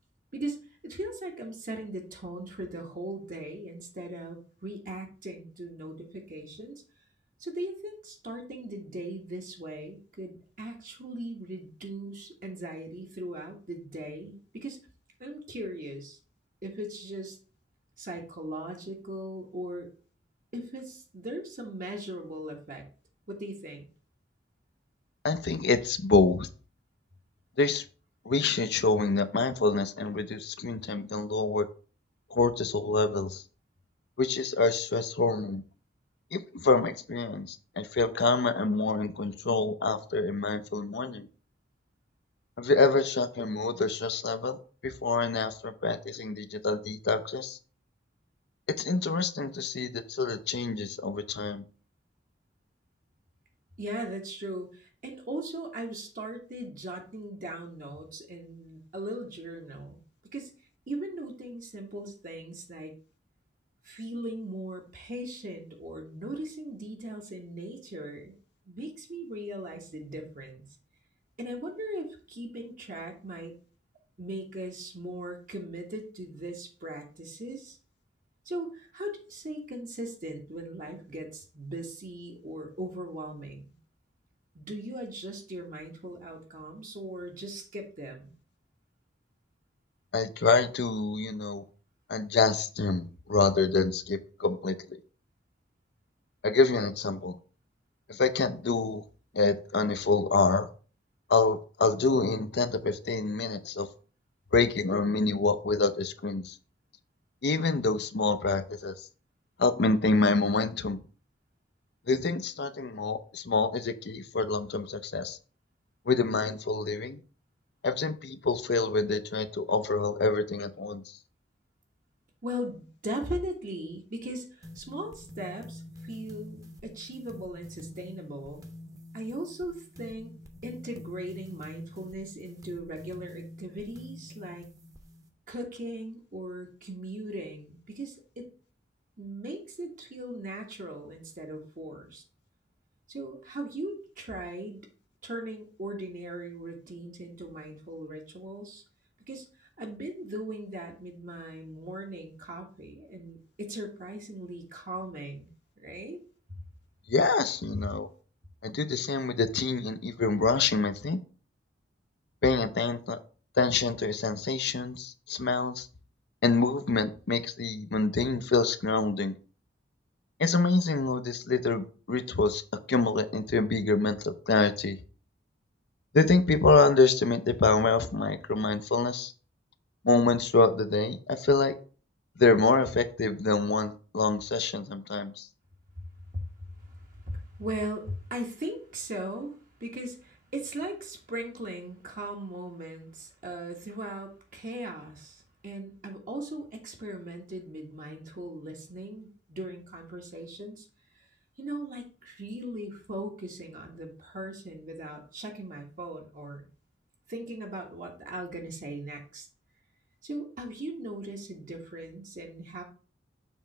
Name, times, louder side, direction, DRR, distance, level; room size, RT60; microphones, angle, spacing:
voice 1, 0.8-6.8 7.4-14.8 15.2-16.2 16.6-17.4 18.0-19.9 20.5-22.9 23.3-23.8 53.8-60.5 60.9-62.9 63.8-68.4 68.7-70.6 71.4-73.5 74.2-77.8 78.4-83.7 84.5-88.3 122.4-128.6 129.1-130.3 130.6-134.7 135.5-138.5 139.2-142.2 143.1-144.8 145.2-148.8 149.3-155.5 155.8-156.2 186.3-186.4 187.1-200.9 201.1-201.3 201.6-206.6 207.3-209.5 210.2-212.8, right 1 dB, 50° right, 1 dB, 1.3 m, -39 dB
voice 2, 25.2-26.5 27.6-27.8 28.3-31.7 32.3-33.4 34.2-35.6 36.3-41.3 42.6-44.6 44.8-47.6 48.7-51.6 90.1-91.6 92.1-95.0 96.4-97.4 98.1-99.0 99.3-100.7 101.3-103.9 104.5-106.5 107.4-108.9 109.6-111.0 112.1-115.4 116.1-117.2 117.8-121.0 157.1-158.1 158.6-161.2 162.4-163.2 163.6-165.9 166.4-169.4 170.4-172.6 172.9-175.0 176.1-179.3 180.0-181.7 182.4-185.5, left 4 dB, 65° left, 12 dB, 0.6 m, -26 dB
sound 1, 124.6-135.3, left 1 dB, 20° right, 1.0 m, -47 dB
7.1 x 3.1 x 5.5 m, 0.38 s
head